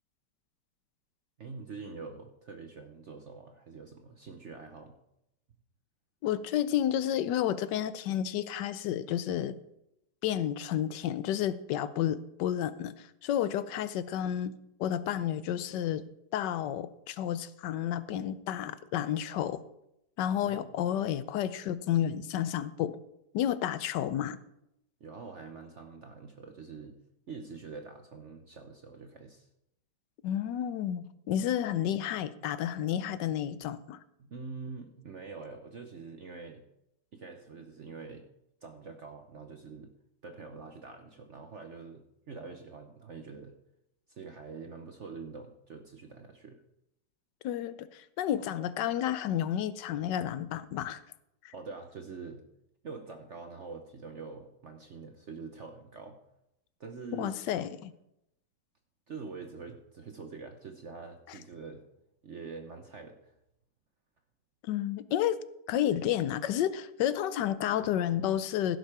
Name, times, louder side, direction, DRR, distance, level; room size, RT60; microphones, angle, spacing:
voice 1, 1.4-5.0 20.3-20.7 25.0-27.0 27.3-29.5 34.3-36.6 37.1-38.2 38.6-39.9 40.2-43.6 44.1-46.6 51.5-52.4 52.8-56.2 56.8-57.4 59.1-61.8 62.2-63.3, right 4 dB, 50° right, 5 dB, 0.9 m, -45 dB
voice 2, 6.2-9.6 10.2-14.5 14.8-16.0 16.3-19.6 20.2-23.0 23.3-24.4 30.2-34.0 47.4-51.0 51.4-51.5 57.1-57.9 64.6-65.4 65.7-68.8, left 10 dB, 70° left, 14 dB, 1.2 m, -31 dB
16.0 x 6.7 x 4.7 m, 0.83 s
omnidirectional pair, 2.0 m